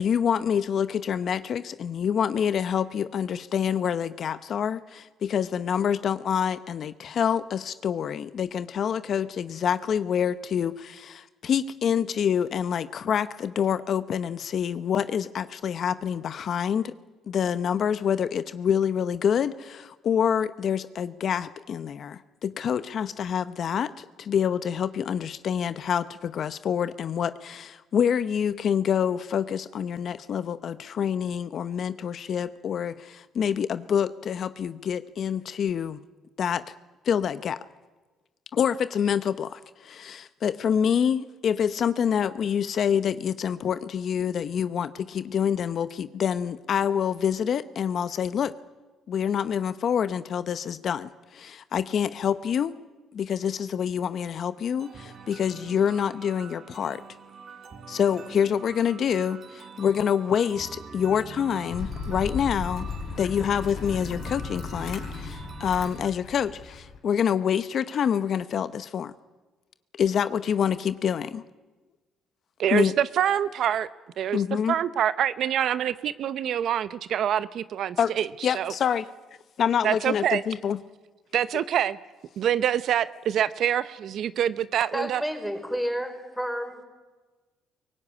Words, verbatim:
You want me to look at your metrics and you want me to help you understand where the gaps are, because the numbers don't lie and they tell a story. They can tell a coach exactly where to peek into and like crack the door open and see what is actually happening behind the numbers, whether it's really, really good or there's a gap in there. The coach has to have that to be able to help you understand how to progress forward and what where you can go focus on your next level of training or mentorship, or maybe a book to help you get into that, fill that gap, or if it's a mental block. But for me, if it's something that you say that it's important to you, that you want to keep doing, then we'll keep, then I will visit it and I'll say, look, we're not moving forward until this is done. I can't help you because this is the way you want me to help you, because you're not doing your part. So here's what we're gonna do. We're gonna waste your time right now that you have with me as your coaching client, um, as your coach. We're gonna waste your time and we're gonna fill out this form. Is that what you want to keep doing? There's the firm part. There's the Mm-hmm. firm part. All right, Mignon, I'm going to keep moving you along because you got a lot of people on Oh, stage. yep. So Sorry, I'm not that's looking at the okay. people. That's okay. Linda, is that is that fair? Is you good with that, Linda? That's amazing. Clear, firm.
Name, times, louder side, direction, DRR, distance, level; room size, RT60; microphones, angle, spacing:
voice 1, 0.0-16.9 17.3-36.0 36.4-36.6 37.0-37.6 38.5-48.5 49.1-52.7 53.1-57.0 57.9-62.9 63.2-69.1 70.0-71.4 72.7-72.9 74.3-74.7 78.0-78.1 78.4-79.1 79.6-80.8, left 8 dB, 55° left, 13 dB, 0.8 m, -26 dB
sound 1, 54.8-66.1, right 6 dB, 50° right, 3.4 m, -44 dB
sound 2, 61.7-67.0, left 5 dB, 75° left, 4.9 m, -36 dB
voice 2, 72.6-73.9 74.2-74.4 74.7-78.3 78.5-78.7 79.8-80.4 81.3-82.0 82.4-85.2, right 10 dB, 65° right, 14 dB, 0.7 m, -25 dB
voice 3, 84.9-86.8, equal, ahead, 6 dB, 4.5 m, -30 dB
23.0 x 18.5 x 9.8 m, 1.2 s
cardioid pair, 85°, 0 cm